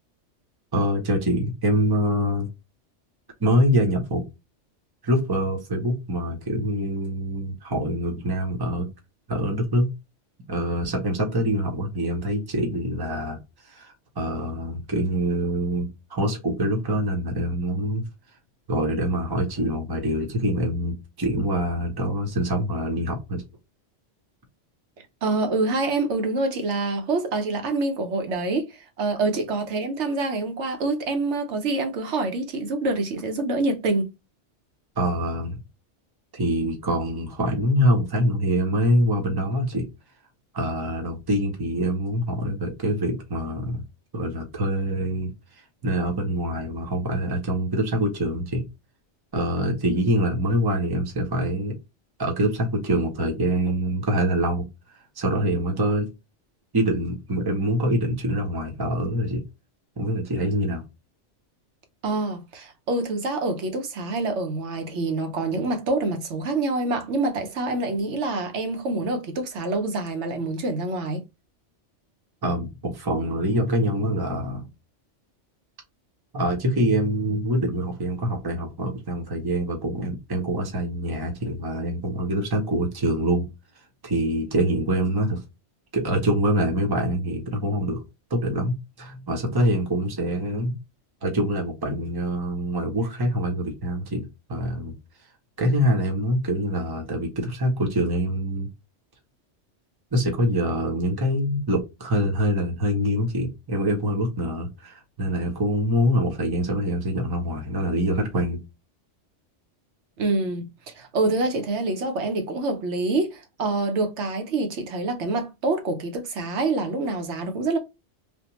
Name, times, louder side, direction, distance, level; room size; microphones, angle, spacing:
voice 1, 0.7-2.5 3.4-4.2 5.0-8.9 9.3-9.9 10.5-13.4 13.7-18.0 18.7-23.4 35.0-35.6 36.3-39.9 40.5-43.8 44.1-45.3 45.8-48.6 49.3-51.7 52.2-54.6 55.2-56.1 56.7-59.4 60.0-60.8 72.4-74.7 76.3-83.5 84.0-85.4 85.9-88.0 88.3-90.8 91.2-94.9 95.6-98.7 100.1-108.6, equal, 20° right, 0.8 m, -25 dB
voice 2, 25.2-34.1 62.0-71.2 110.2-110.7 110.9-117.8, right 2 dB, 70° right, 1.1 m, -26 dB
3.5 x 2.2 x 2.9 m
omnidirectional pair, 1.2 m